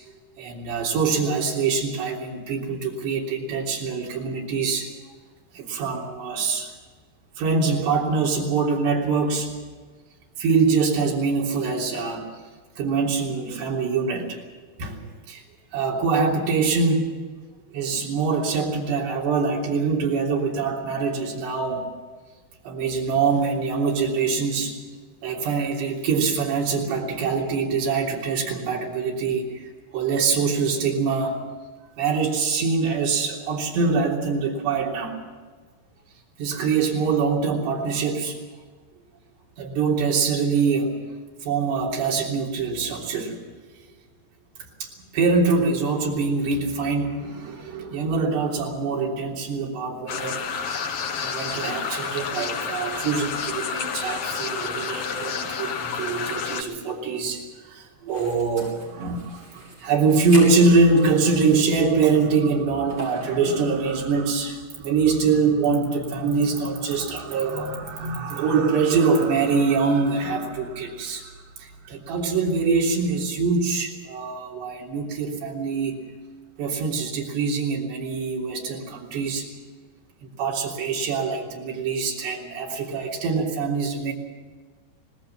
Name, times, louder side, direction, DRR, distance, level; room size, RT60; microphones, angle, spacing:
voice 1, 0.4-4.9 5.5-6.7 7.4-9.5 10.4-12.3 12.8-14.4 14.8-15.0 15.3-15.4 15.7-17.1 17.7-21.9 22.6-24.8 25.2-29.6 29.9-31.4 32.0-35.2 36.4-38.4 39.6-41.0 41.4-43.4 44.8-50.5 51.2-57.4 57.7-71.3 71.6-76.0 76.6-79.5 80.4-84.1, right 4 dB, 85° right, -3 dB, 5.5 m, -24 dB
sound 1, 50.1-56.6, left 6 dB, 65° left, 1.6 m, -30 dB
cardboardbox tearing, 58.1-61.8 62.1-62.2 62.9-63.4, right 1 dB, 25° right, 7.3 m, -38 dB
25.0 x 20.0 x 6.1 m, 1.4 s
omnidirectional pair, 4.8 m